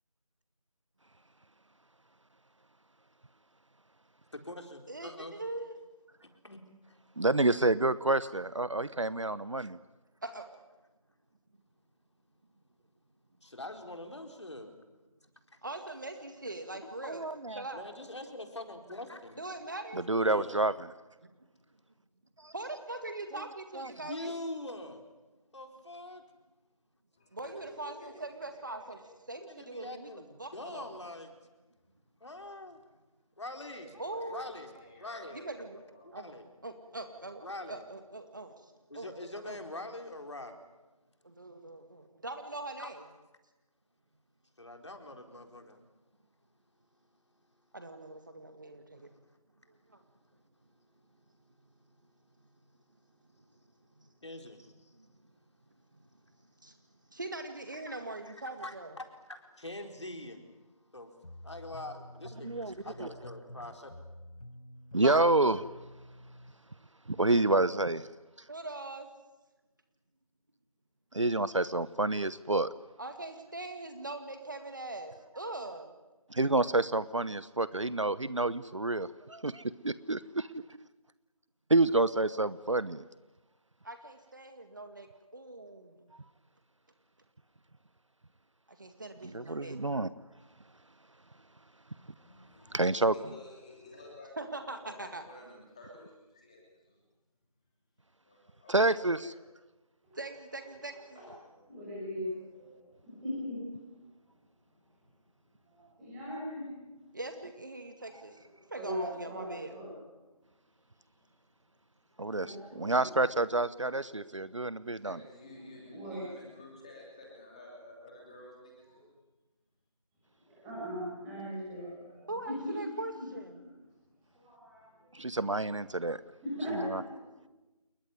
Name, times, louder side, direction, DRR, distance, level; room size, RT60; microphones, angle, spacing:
voice 1, 4.3-5.4 6.4-6.6 8.2-8.3 13.4-14.8 17.7-19.4 20.1-20.6 24.1-25.0 25.5-26.2 29.5-31.3 32.2-32.8 33.4-33.9 34.3-34.7 35.0-35.4 36.0-36.5 37.4-37.8 38.9-40.6 42.8-42.9 44.6-45.8 54.2-54.9 57.7-58.0 58.2-60.4 60.9-61.1 61.4-63.9, left 2 dB, 50° left, 5 dB, 4.3 m, -43 dB
voice 2, 4.9-5.8 10.2-10.4 15.6-17.2 17.5-17.8 19.4-20.0 21.2-21.3 22.5-24.3 27.3-27.9 28.2-29.0 29.3-30.1 30.4-31.0 34.0-34.5 34.8-34.9 35.3-35.8 36.1-36.3 36.6-39.1 39.4-39.6 41.2-43.0 47.7-49.1 49.9-50.0 54.0-54.1 55.0-55.1 56.6-56.8 57.1-59.0 64.9-65.3 68.5-69.1 73.0-75.9 83.8-85.1 85.3-86.1 88.8-89.8 94.4-95.2 100.1-101.2 107.1-108.4 108.7-109.7 122.3-123.5, right 2 dB, 30° right, 7 dB, 2.1 m, -41 dB
voice 3, 7.2-9.6 17.1-17.6 19.9-20.7 22.4-22.5 23.7-23.9 62.4-63.1 64.9-65.6 67.1-68.1 71.1-72.7 76.3-80.2 81.7-83.0 89.2-90.1 92.7-93.1 98.7-99.3 112.2-115.2 125.1-126.2 126.9-127.0, right 2 dB, 55° right, 16 dB, 1.0 m, -28 dB
voice 4, 27.2-28.1 33.5-33.8 34.3-36.2 37.3-37.4 92.1-97.0 98.2-99.5 115.0-119.1 121.7-122.2, left 2 dB, 10° left, -2 dB, 2.9 m, -53 dB
sound 1, 61.2-66.5, equal, 85° left, 4.8 m, -49 dB
voice 5, 101.1-104.0 104.3-104.4 105.7-106.7 108.0-108.1 108.4-109.9 112.3-113.1 114.1-114.2 115.6-116.3 120.4-121.9 122.5-123.3 124.3-125.1 126.4-127.0, equal, 5° right, -7 dB, 6.3 m, -40 dB
29.0 x 21.0 x 9.7 m, 1.1 s
figure-of-eight pair, 175°, 19 cm